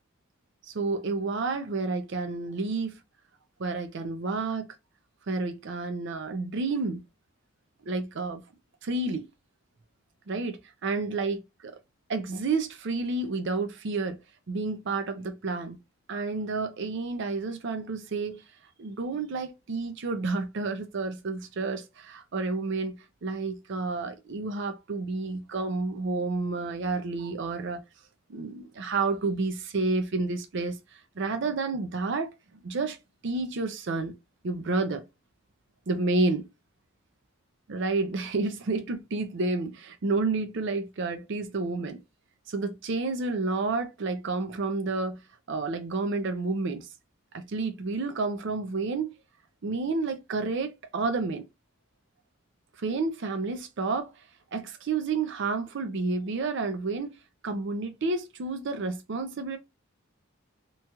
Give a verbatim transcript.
So, a world where I can live, where I can work, where we can uh, dream like uh, freely, right? And like uh, exist freely without fear, being part of the plan. And in the end, I just want to say, don't like teach your daughters or sisters or a woman like uh, you have to be come home uh, early or uh, mm, how to be safe in this place. Rather than that, just teach your son, your brother, the main, right? It's need to teach them, no need to like uh, teach the women. So the change will not like come from the uh, like government or movements. Actually it will come from when men like correct other men, when families stop excusing harmful behavior, and when communities choose the responsibility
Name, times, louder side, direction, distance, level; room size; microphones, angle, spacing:
voice 1, 0.7-3.0 3.6-4.8 5.3-7.0 7.9-8.4 8.8-9.3 10.3-11.4 12.1-14.2 14.5-15.8 16.1-18.4 18.8-27.8 28.3-32.3 32.6-33.0 33.2-34.1 34.4-35.1 35.9-36.5 37.7-42.0 42.5-45.2 45.5-46.9 47.3-49.1 49.6-51.4 52.8-57.1 57.4-59.6, right 3 dB, 60° right, 0.5 m, -30 dB
2.9 x 2.3 x 2.8 m
head